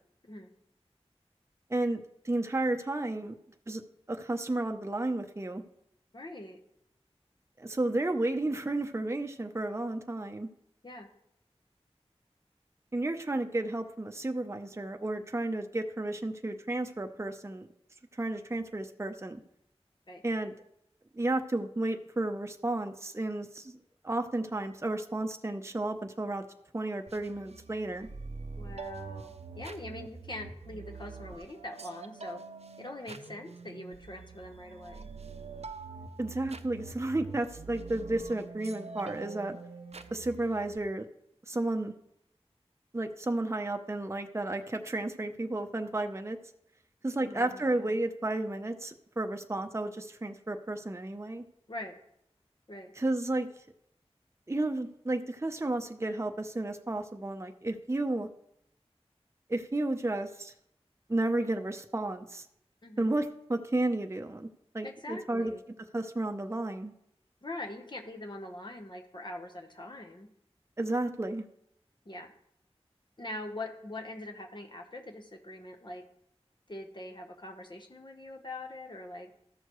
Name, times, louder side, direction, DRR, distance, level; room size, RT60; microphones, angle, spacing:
voice 1, 1.7-3.3 3.7-3.8 4.1-5.6 7.6-10.5 12.9-17.7 18.1-19.4 20.2-20.5 21.1-23.8 24.0-26.4 26.7-28.1 36.2-39.6 40.1-41.1 41.5-41.9 42.9-46.4 47.0-51.4 53.0-53.5 54.5-58.3 59.5-60.5 61.1-62.5 63.0-64.5 64.7-65.5 65.9-66.9 70.8-71.4, right 2 dB, 25° right, 5 dB, 0.6 m, -32 dB
voice 2, 6.1-6.6 10.8-11.1 20.1-20.2 28.6-32.4 32.8-35.1 47.2-47.9 51.7-51.9 52.7-52.9 62.8-63.1 64.8-65.6 67.4-70.3 72.1-72.3 73.2-76.0 76.7-79.3, left 1 dB, 45° left, 2 dB, 1.0 m, -43 dB
sound 1, 27.1-40.8, right 4 dB, 75° right, 0.6 m, -45 dB
13.5 x 6.4 x 3.1 m, 0.77 s
wide cardioid pair, 40°, 11 cm